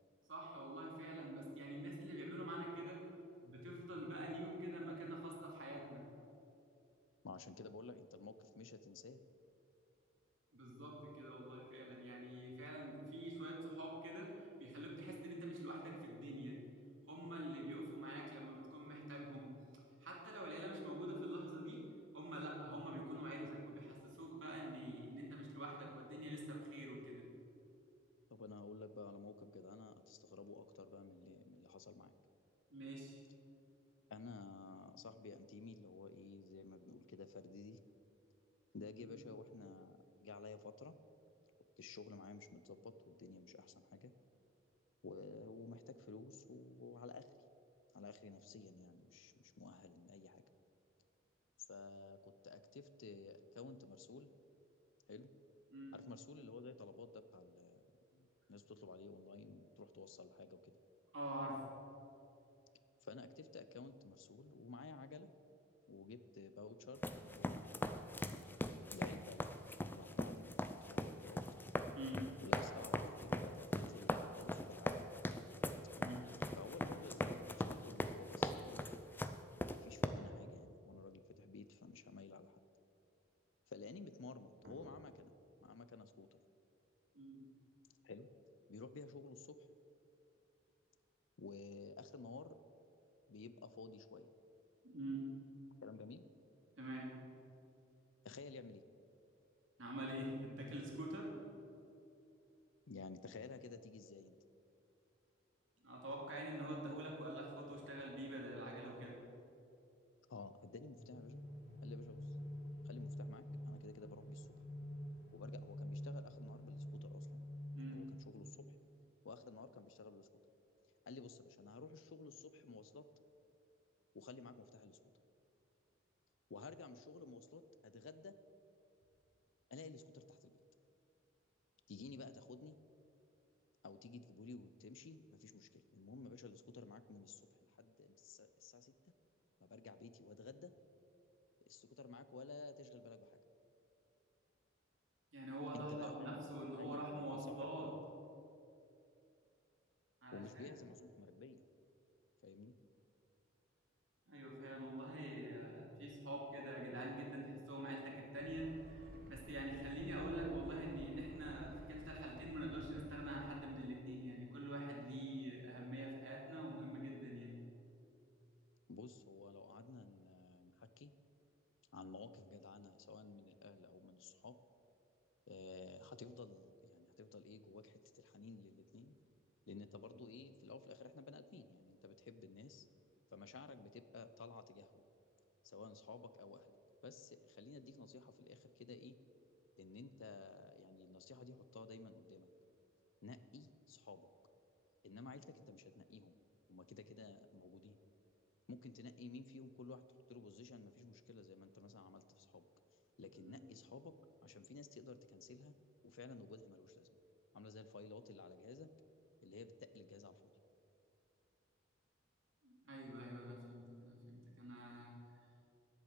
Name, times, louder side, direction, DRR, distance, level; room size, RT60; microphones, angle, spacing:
voice 1, 0.3-3.0 3.4-6.0 10.5-16.6 17.1-19.5 20.0-21.8 22.1-27.3 32.7-33.2 39.0-39.1 55.7-55.9 61.1-61.6 71.9-72.2 76.0-76.2 84.6-84.7 87.1-87.4 94.8-95.2 96.8-97.1 99.8-101.3 105.8-109.2 117.7-118.0 145.3-147.9 150.2-150.7 154.3-167.6 203.3-203.6 212.6-215.1, right 1 dB, 85° right, -2 dB, 3.0 m, -46 dB
voice 2, 7.2-9.2 28.3-32.1 34.1-37.8 38.7-41.0 41.8-44.1 45.0-47.2 47.9-50.4 51.7-54.3 55.1-55.3 55.9-57.8 58.1-60.7 63.0-65.3 65.9-68.0 68.9-70.5 70.9-71.4 72.4-75.0 76.6-78.8 79.6-82.6 83.7-85.3 85.6-86.3 88.0-88.3 88.7-89.6 91.4-92.5 93.3-94.3 95.8-96.2 98.2-98.8 102.9-104.4 110.3-111.4 111.8-112.2 112.9-114.4 115.3-117.4 117.8-118.5 119.2-120.3 121.1-123.0 124.1-125.0 126.5-128.3 129.7-130.5 131.9-132.8 133.8-137.4 137.8-138.9 139.6-140.7 141.7-143.4 145.7-148.0 150.3-151.6 152.4-152.7 168.9-171.1 171.9-174.5 175.5-179.1 179.7-182.9 183.3-184.9 185.6-186.7 187.0-189.1 189.8-192.5 193.2-194.3 195.0-196.3 196.7-198.0 198.7-200.0 200.3-202.6 203.2-204.1 204.4-205.7 206.0-207.1 207.5-208.9 209.4-210.3, left 4 dB, 85° left, 14 dB, 0.6 m, -54 dB
sound 1, 67.0-80.1, left 1 dB, 10° left, 0.5 m, -41 dB
sound 2, 111.0-118.9, equal, 40° left, 1.5 m, -48 dB
sound 3, 158.4-163.5, right 1 dB, 50° right, 1.3 m, -55 dB
10.5 x 8.3 x 7.9 m, 2.7 s
head